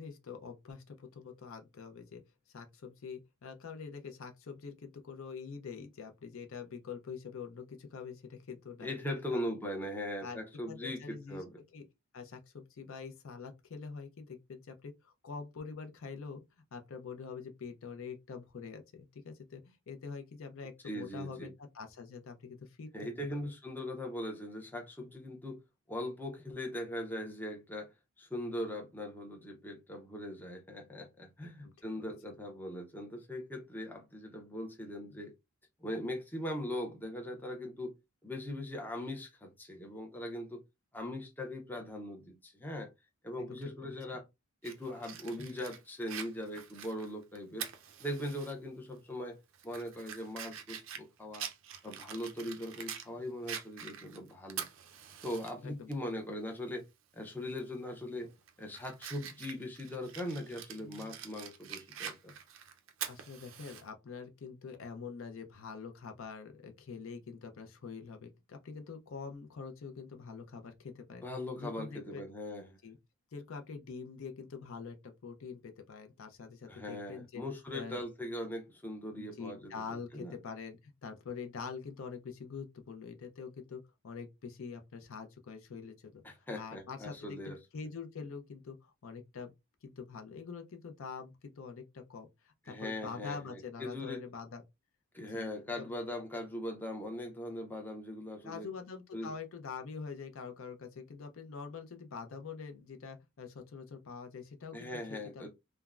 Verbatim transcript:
জিনিস তো অভ্যাসটা প্রথমত আনতে হবে যে শাকসবজি আ কারণ এই দেখেন শাকসবজির কিন্তু কোনো ই নেই যে আপনি যে এটা বিকল্প হিসেবে অন্য কিছু খাবেন সেটা কিন্তু নাই। এটার তো কোন উপায় নাই। হ্যাঁ, আর এখানে শাকসবজিই এখানে খেতে হবে। জিনিসটা কি আ শাকসবজি বা এই সালাদ খেলে হয় কি দেখবেন যে আপনি কম পরিমাণ খাইলেও আপনার মনে হবে যে পেটটা অনেকটা ভরে আছে। ঠিক আছে? তো এতে হয় কি যে আপনার একটু জি, জি, মোটা জি। হবেন না তার সাথে, সাথে আপনি কিন্তু ফিট হ্যাঁ, এটা থাকতে কিন্তু পারবেন। সুন্দর কথা বলেছেন যে শাকসবজি কিন্তু অল্প খেলেই দেখা যায় যে একটা সুন্দর আপনার হলো যে পেটটা ভরে যায়। একদম ঠিক সুন্দর বলেছেন। কথা বলেছেন। তো সেই ক্ষেত্রে আপনি যেটা বলছিলেন যে মে মেক্সিমাম লোক দেখা যায় তারা কিন্তু বেশি, বেশি আমিষ খাচ্ছে এবং তারা কিন্তু আমিষটাকেই প্রাধান্য দিচ্ছে। হ্যাঁ? এবং একদম বিশেষ ঠিক করে বলেছেন। যারা একটু আব অভিজাত শ্রেণী যারা একটু বড়লোক টাইপের দেখবেন যে ওরা কিন্তু সবসময় মনে করে যে মাছ-গোস্ত খাওয়া বা ভালো তরি-তরকারি খাওয়াই মনে হয় শরীরের জন্য ভালো। তো আপনি একদম কি ঠিক। মনে করেন আসলে অ্যা শরীরের জন্য আসলে অ্যা শাকসবজি বেশি দরকার নাকি আসলে মাছ-মাংস বেশি দরকার? আসলে দেখেন আপনার কিন্তু এমন না যে ভালো খাবার এ খেলেই কিন্তু আপনার শরীর হবে। আপনি কিন্তু কম খরচেও কিন্তু ভালো খাবার খেতে পারেন। ভালো যেরকম খাবার খেতে দেখবেন পারেন। হ্যাঁ, হ্যাঁ। জি, যেরকম আপনি ডিম দিয়ে কিন্তু ভালো একটা প্রোটিন পেতে পারেন। তার সাথে, সাথে হ্যাঁ, দেখবেন যে অ্যা মসুরের ডাল থেকে অনেক সুন্দর ইয়ে জি, পাওয়া যেতে ডাল পারে, তাই না? খেতে পারেন। তারপরে ডাল কিন্তু অনেক বেশি গুরুত্বপূর্ণ। এটাতেও কিন্তু অনেক বেশি আপনার সাহায্য করে শরীরের জন্য। আর তার সাথে আসলে, দেখবেন আসলে। খেজুর খেলেও কিন্তু অনেকটা কিন্তু ভালো। এগুলোর কিন্তু দাম কিন্তু অনেকটা কম। তারপর হ্যাঁ, হ্যাঁ, বাদাম হ্যাঁ। আছে, নানা খেজুরে ধরনের বাদাম জি, হ্যাঁ, তো কাঠবাদাম, কাজু বাদাম অনেক ধরনের বাদাম যেগুলো আসলে কাজু বাদাম তো শরীর তাও একটু দামি হয়ে যায় কারো, কারো কাছে। কিন্তু আপনি নরমাল যদি বাদামও নেন যেটা আ সচরাচর পাওয়া যায় সেটাও কিন্তু হ্যাঁ, হ্যাঁ। খেতে তো দাম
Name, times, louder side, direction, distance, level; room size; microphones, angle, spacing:
voice 1, 0.0-2.2 2.5-9.0 9.3-9.5 10.2-10.4 10.7-11.4 11.7-11.8 12.1-16.4 16.7-23.5 31.4-31.7 32.0-32.1 43.4-44.2 55.6-55.9 63.1-71.2 71.6-72.2 72.8-73.0 73.3-77.4 77.7-78.0 79.2-89.5 89.8-94.6 95.2-95.5 95.8-95.9 98.4-105.5, left 5 dB, 60° left, 0.4 m, -45 dB
voice 2, 8.8-11.6 20.8-21.5 22.9-25.6 25.9-27.9 28.2-35.3 35.8-37.9 38.2-40.6 40.9-42.9 43.2-44.2 44.6-47.7 48.0-49.4 49.6-51.5 51.8-54.7 55.2-56.8 57.1-58.3 58.6-62.3 71.2-72.8 76.7-80.4 86.2-87.6 92.7-94.2 95.1-98.7 99.1-99.3 104.7-105.5, left 1 dB, 10° left, 0.4 m, -40 dB
Fire, 44.6-48.5 48.9-49.0 49.5-53.1 53.5-55.5 55.9-56.0 57.5-57.7 58.2-63.8, right 9 dB, 60° right, 0.4 m, -45 dB
3.4 x 2.0 x 2.3 m
head